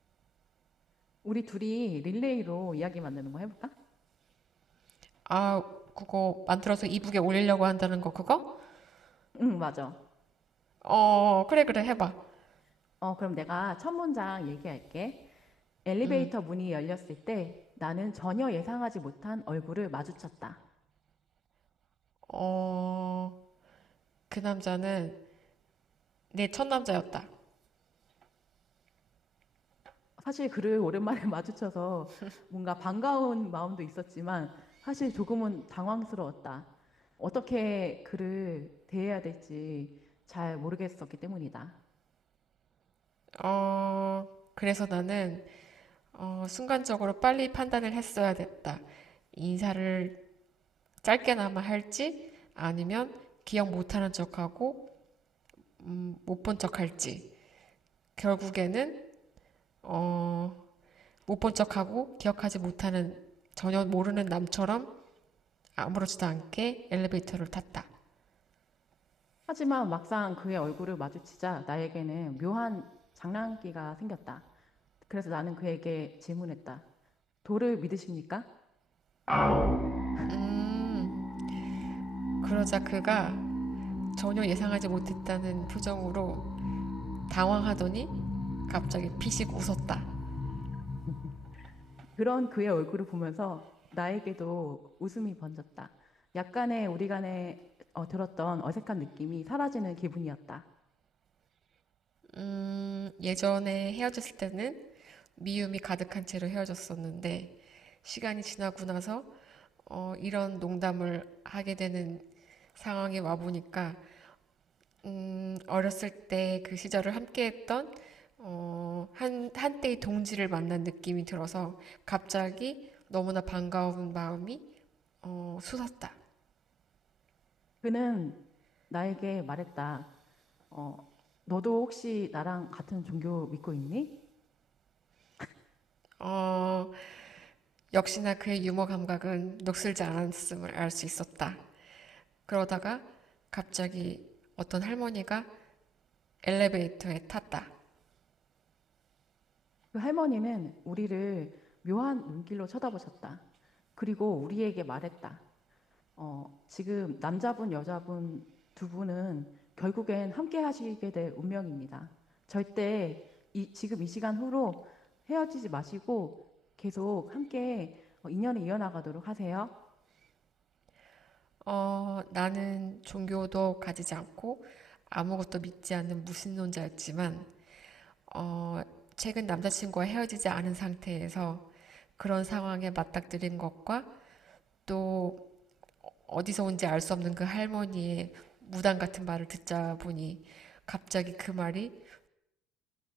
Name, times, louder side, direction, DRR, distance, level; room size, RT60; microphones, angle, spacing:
voice 1, 1.2-3.7 9.3-9.9 13.0-15.5 15.8-17.5 17.8-20.6 30.2-34.5 34.8-36.6 37.2-39.9 40.3-41.7 69.5-72.9 73.2-74.4 75.1-76.8 77.4-78.5 80.1-80.4 91.1-91.7 92.2-93.6 93.9-95.9 96.3-97.6 97.9-100.6 127.8-128.4 128.9-130.0 130.7-131.0 131.5-134.1 135.4-135.5 149.9-151.5 151.8-153.4 154.0-155.4 156.2-158.4 158.8-159.5 159.8-162.1 162.5-163.2 163.5-165.0 165.3-166.3 166.8-169.7, left 3 dB, 25° left, 12 dB, 1.5 m, -34 dB
voice 2, 5.3-5.7 6.0-8.9 10.8-12.1 16.0-16.3 22.3-23.3 24.3-25.1 26.3-27.3 32.2-32.3 43.4-44.3 44.6-45.9 46.1-50.1 51.0-52.1 52.6-53.1 53.5-54.7 55.8-57.2 58.2-59.0 59.8-60.5 61.3-63.2 63.6-64.9 65.8-67.9 80.3-81.1 81.5-82.0 82.4-83.4 83.8-83.9 84.2-86.4 86.7-86.8 87.3-88.1 88.7-90.0 102.3-112.2 112.8-114.3 115.0-122.8 123.1-124.6 125.2-126.1 136.2-137.5 137.9-142.2 142.5-143.0 143.5-144.2 144.6-145.5 146.4-147.7 171.7-178.8 179.2-184.0 184.3-184.6 184.9-185.3 186.3-192.3, right 7 dB, 40° right, 15 dB, 2.0 m, -33 dB
sound 1, 79.3-92.1, left 1 dB, 5° left, 1.6 m, -35 dB
29.0 x 15.0 x 9.3 m, 0.88 s
hypercardioid pair, 75°, 0 cm